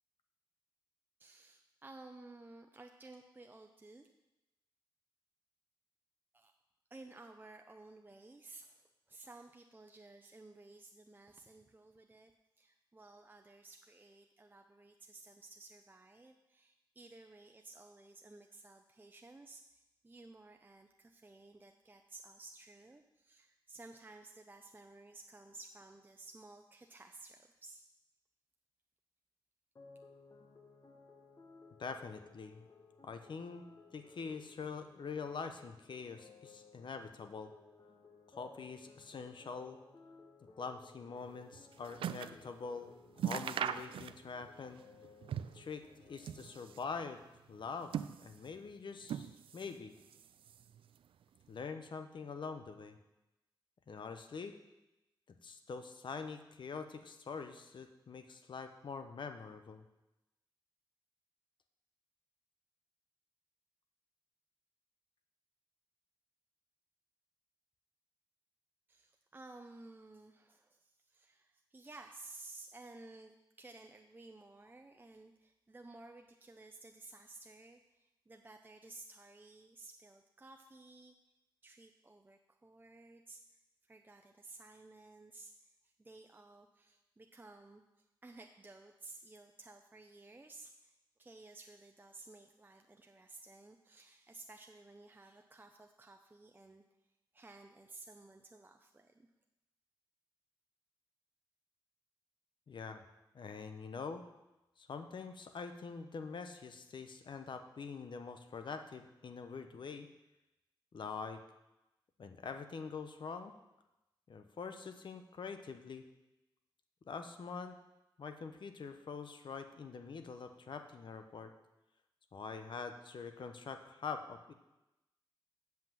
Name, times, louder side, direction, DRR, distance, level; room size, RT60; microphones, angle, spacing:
voice 1, 1.2-4.1 6.3-6.5 6.9-27.8 68.9-81.2 81.6-96.8 97.3-99.3, right 2 dB, 20° right, 4 dB, 0.6 m, -55 dB
sound 1, 29.8-46.9, left 4 dB, 45° left, 1.2 m, -60 dB
voice 2, 31.8-32.6 33.0-33.7 33.9-37.5 38.3-39.8 40.6-42.9 43.2-44.8 45.5-47.2 47.5-47.9 48.2-49.9 51.5-53.0 53.9-54.5 55.4-59.8 102.7-103.0 103.3-104.2 104.8-110.1 110.9-111.4 112.2-113.5 114.3-116.0 117.1-117.8 118.2-121.5 122.3-124.5, left 5 dB, 60° left, 7 dB, 0.9 m, -45 dB
sound 2, 41.3-42.4 42.8-42.9 43.2-44.5 44.8-45.7 46.1-46.9 47.6-48.6 49.0-49.8 50.0-50.8 51.5-51.6, right 9 dB, 85° right, 0.4 m, -40 dB
7.5 x 5.9 x 7.6 m, 0.97 s
cardioid pair, 65°, 9 cm